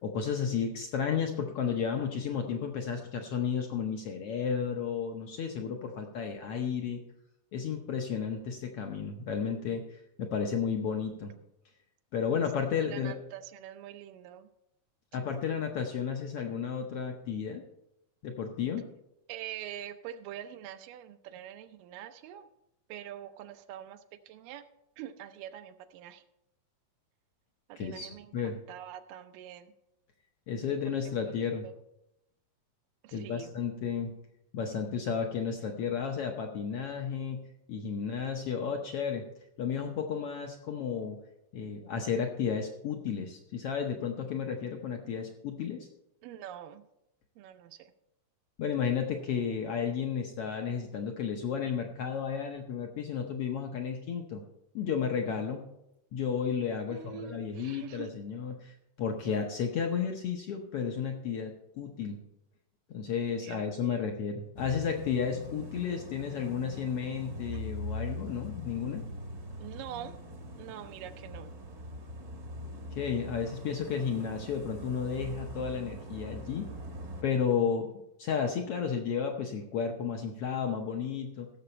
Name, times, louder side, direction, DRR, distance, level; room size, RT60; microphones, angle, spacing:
voice 1, 0.0-7.0 7.5-11.3 12.1-13.1 15.1-17.6 18.2-18.8 27.8-28.1 28.3-28.6 30.5-31.6 33.1-34.1 34.5-37.4 37.7-39.2 39.6-41.2 41.5-45.9 48.6-54.4 54.7-55.7 56.1-62.2 62.9-69.0 72.9-76.7 77.2-77.9 78.2-81.5, left 6 dB, 75° left, 3 dB, 1.3 m, -32 dB
voice 2, 12.8-14.5 15.1-15.2 19.3-22.5 22.9-24.7 25.0-26.2 27.7-29.7 30.5-31.1 31.6-31.7 33.0-33.5 46.2-46.9 47.4-47.9 56.9-58.1 63.3-64.1 69.6-70.2 70.5-71.5, right 11 dB, 90° right, 9 dB, 2.4 m, -45 dB
sound 1, 64.6-77.2, equal, 55° right, 1.0 m, -42 dB
16.0 x 6.9 x 4.3 m, 0.83 s
omnidirectional pair, 3.8 m